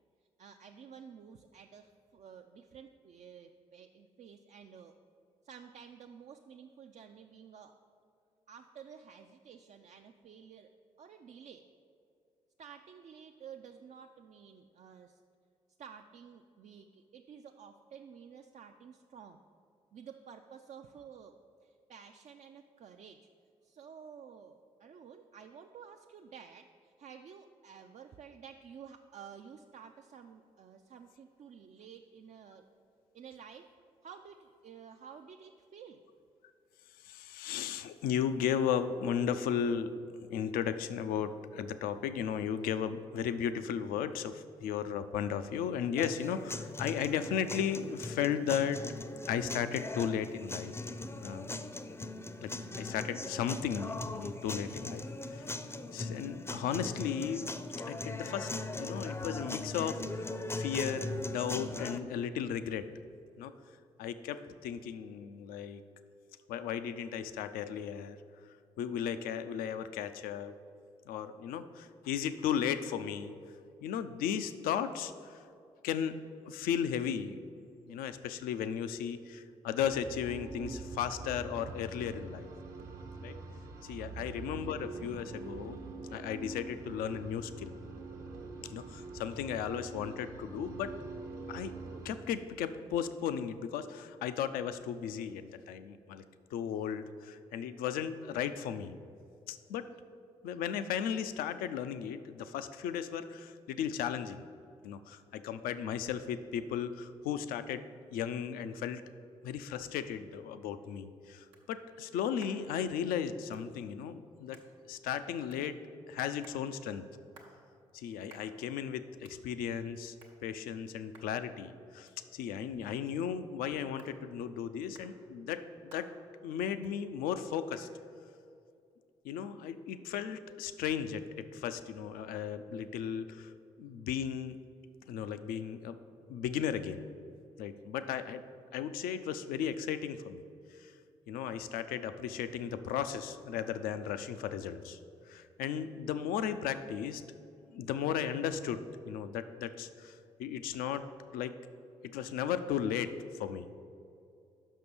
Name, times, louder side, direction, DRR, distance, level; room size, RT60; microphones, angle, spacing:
voice 1, 0.4-4.9 5.4-7.7 8.5-10.7 11.0-11.6 12.6-15.2 15.8-19.4 19.9-21.3 21.6-23.3 23.6-32.6 33.1-33.7 34.0-36.0, right 7 dB, 55° right, 5 dB, 0.4 m, -52 dB
voice 2, 37.0-50.7 51.1-51.5 52.4-55.0 55.3-55.5 55.9-62.9 63.4-63.5 64.0-65.8 66.5-68.2 68.8-70.6 71.1-73.3 73.8-75.4 75.8-77.4 77.8-82.5 83.2-83.4 83.8-85.8 86.1-87.8 88.6-90.9 91.5-91.7 92.0-96.2 96.5-99.0 99.5-99.9 100.4-104.5 104.8-107.9 108.1-109.0 109.4-114.6 114.9-115.8 116.1-117.1 117.9-120.2 120.4-126.1 126.4-127.9 129.2-133.5 133.8-134.6 135.1-136.0 136.3-137.1 137.6-138.4 138.7-140.4 140.7-140.9 141.3-145.0 145.3-147.2 147.7-151.5 152.0-153.7, left 8 dB, 75° left, 12 dB, 0.4 m, -35 dB
sound 1, 46.0-62.0, left 2 dB, 15° left, 0.5 m, -40 dB
sound 2, 79.8-92.2, right 3 dB, 70° right, 1.1 m, -45 dB
sound 3, 110.6-129.9, right 2 dB, 90° right, 1.0 m, -63 dB
5.8 x 5.5 x 6.9 m, 2.5 s
hypercardioid pair, 40°, 15 cm